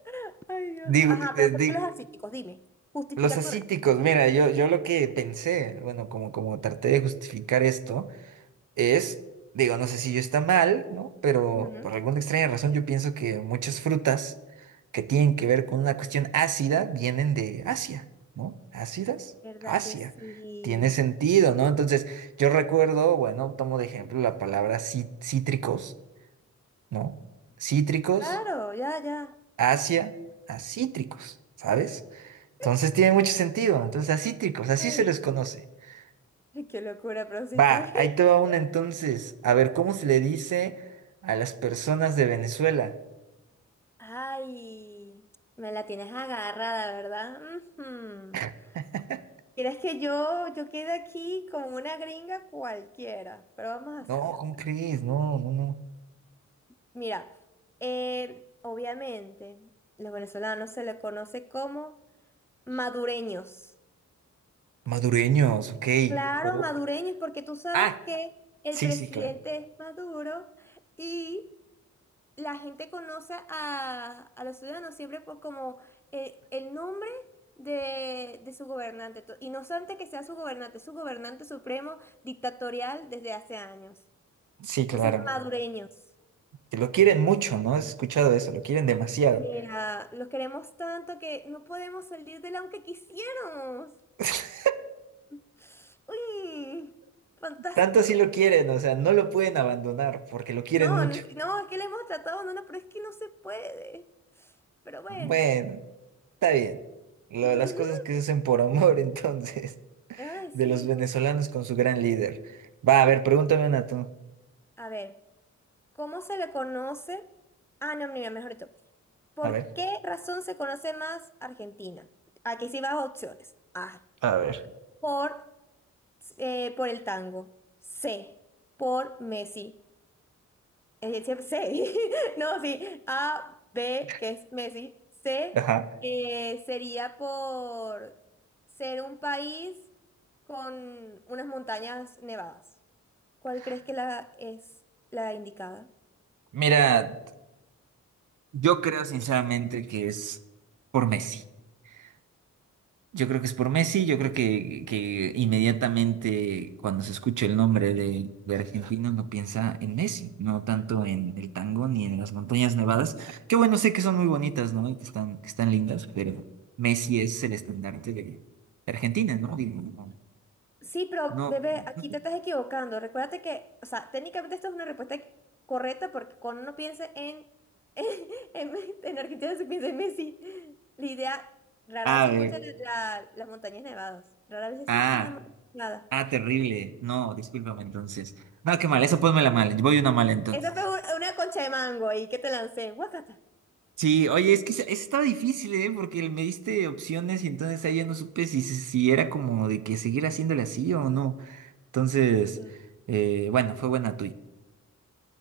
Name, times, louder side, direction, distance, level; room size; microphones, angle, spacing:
voice 1, 0.0-2.6 2.9-3.6 11.5-11.9 19.4-21.0 28.2-29.4 32.6-32.7 34.8-35.2 36.5-38.1 38.4-38.5 44.0-45.2 45.6-48.4 49.6-54.4 56.9-57.4 57.8-59.7 60.0-62.0 62.7-63.7 66.1-68.3 68.6-71.5 72.4-77.3 77.6-84.0 84.9-85.9 89.4-93.9 95.3-96.9 97.4-97.8 100.8-104.1 104.4-104.5 104.9-105.4 107.4-108.0 110.2-111.1 114.8-115.2 116.0-117.3 117.8-118.7 119.4-122.1 122.4-123.5 123.7-124.0 125.0-125.5 126.4-127.5 127.9-128.4 128.8-129.8 131.0-134.9 135.2-135.6 136.0-138.2 138.8-139.8 140.5-142.6 143.4-144.6 145.1-145.9 170.8-175.3 175.7-177.5 178.0-181.5 181.9-184.2 184.5-185.4 185.7-186.1 190.5-193.4 202.5-202.7, equal, 10° left, 0.3 m, -34 dB
voice 2, 0.9-1.7 3.2-8.1 8.8-9.1 9.5-14.3 14.9-18.0 18.4-19.3 19.6-20.1 20.6-25.9 26.9-27.2 27.6-28.3 29.6-30.1 30.5-31.3 31.6-35.6 35.9-36.0 37.6-40.8 41.2-42.9 48.3-49.2 54.1-55.8 64.9-66.2 66.5-66.6 67.7-67.9 68.8-69.3 84.6-85.3 86.7-89.4 94.2-94.8 97.8-101.1 105.1-105.8 106.4-106.8 107.3-109.7 110.1-112.4 112.8-114.1 119.4-119.6 124.2-124.6 134.1-134.2 135.6-135.8 146.5-147.2 148.5-150.4 150.9-151.4 153.1-166.4 166.8-168.4 168.9-170.1 171.3-171.5 182.0-182.5 184.9-185.3 186.1-188.3 188.6-190.6 194.0-201.7 201.9-202.6 203.1-204.3, right 9 dB, 85° right, 0.7 m, -25 dB
10.0 x 7.4 x 9.2 m
wide cardioid pair, 125°, 30 cm